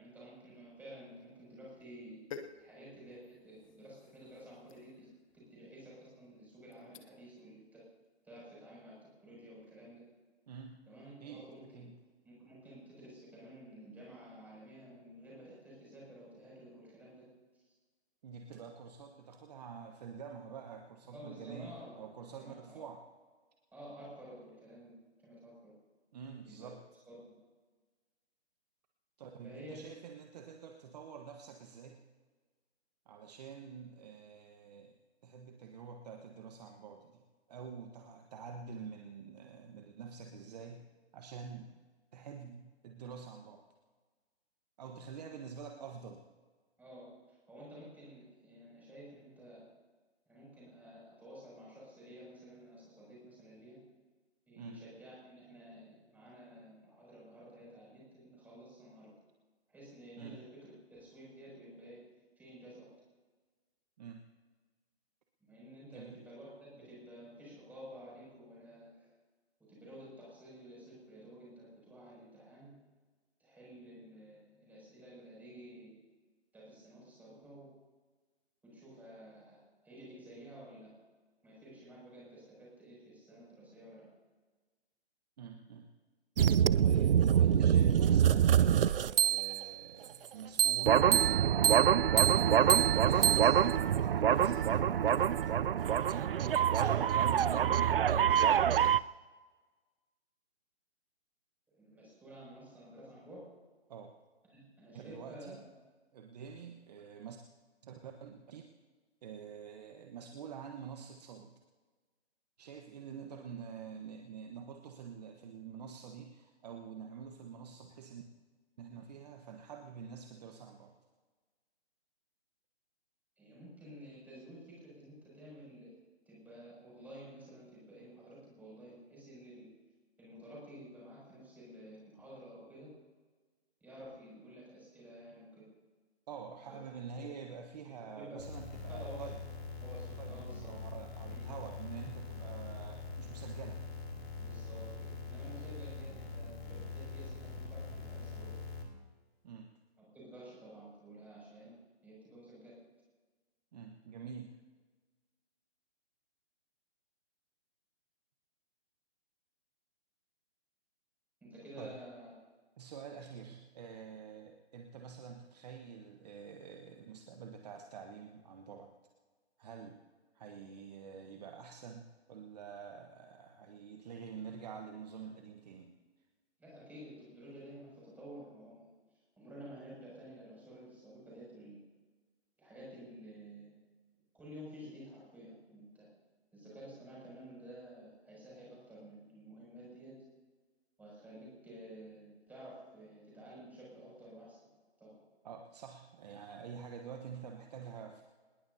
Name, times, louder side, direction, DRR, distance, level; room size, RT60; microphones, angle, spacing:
voice 1, 0.0-2.2 2.6-5.1 5.3-7.8 8.2-10.0 10.9-11.8 12.2-17.2 17.5-17.6 21.1-22.0 22.4-22.8 23.7-24.9 25.2-25.7 26.5-26.7 27.1-27.3 29.4-29.9 46.8-49.7 50.3-53.8 54.5-59.1 59.7-62.0 62.4-62.9 65.4-69.1 69.7-72.7 73.4-76.0 76.5-77.7 78.6-80.9 81.4-84.1 101.7-103.5 104.5-105.6 123.4-125.9 126.2-129.7 130.2-132.9 133.8-135.6 136.7-137.3 137.8-138.6 138.9-139.3 139.8-140.8 141.3-141.5 144.4-148.6 150.1-151.8 152.0-152.8 161.4-162.3 176.6-178.9 179.4-181.8 182.6-183.8 184.3-186.1 186.5-190.2 191.0-194.7 195.0-195.2, right 1 dB, 5° right, -6 dB, 6.8 m, -52 dB
sound 1, 0.9-7.4 7.8-8.1, left 6 dB, 30° left, 1.0 m, -54 dB
voice 2, 10.5-10.9 11.2-11.5 11.7-12.0 18.2-23.0 26.1-26.8 29.2-32.0 33.1-35.0 35.2-41.8 42.1-43.6 44.8-46.3 54.6-54.8 60.2-60.4 64.0-64.2 65.9-66.2 85.4-85.9 86.8-88.5 88.8-91.2 91.8-95.0 96.3-99.1 103.9-104.1 104.9-105.6 106.1-107.4 107.8-108.6 109.2-111.5 112.6-118.2 118.8-120.9 136.3-139.4 140.2-143.9 149.4-149.7 153.7-154.6 161.8-162.0 162.8-168.9 169.6-170.0 170.3-176.0 195.4-198.2, right 6 dB, 35° right, 4 dB, 1.3 m, -47 dB
sound 2, 86.4-89.7 90.6-99.0, right 9 dB, 55° right, 0.5 m, -26 dB
sound 3, 138.4-148.8, left 4 dB, 60° left, 4.9 m, -43 dB
25.0 x 20.5 x 2.8 m, 1.4 s
hypercardioid pair, 150°, 33 cm